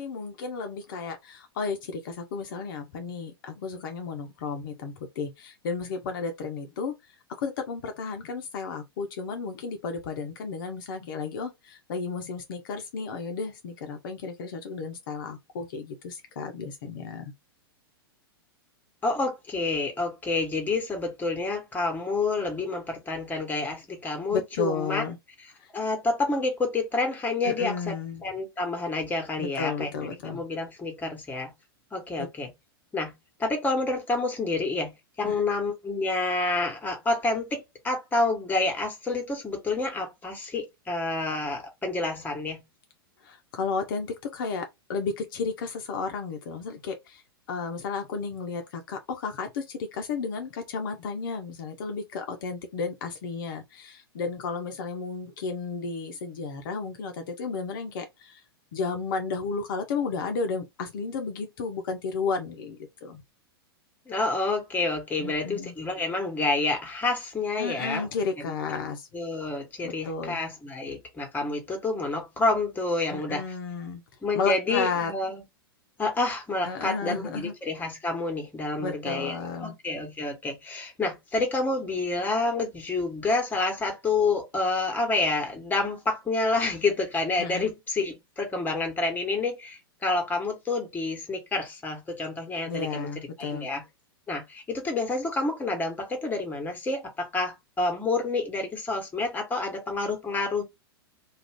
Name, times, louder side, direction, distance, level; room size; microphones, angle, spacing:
voice 1, 0.0-17.3 24.3-25.2 25.6-25.7 27.4-28.2 29.4-30.4 35.2-35.4 43.2-47.2 47.5-58.4 58.7-63.2 65.2-65.7 67.6-69.1 69.8-70.4 73.1-74.0 74.3-75.1 76.6-77.5 78.8-79.8 87.4-87.7 92.7-93.7, left 4 dB, 55° left, 0.6 m, -33 dB
voice 2, 19.0-25.0 25.7-27.9 28.2-29.9 30.2-31.5 31.9-32.5 32.9-33.1 33.4-34.9 35.2-42.6 64.1-68.1 68.5-68.6 69.1-73.4 74.2-75.4 76.0-93.8 94.3-100.6, left 3 dB, 15° left, 1.1 m, -28 dB
2.4 x 2.4 x 3.4 m
figure-of-eight pair, 100°, 13 cm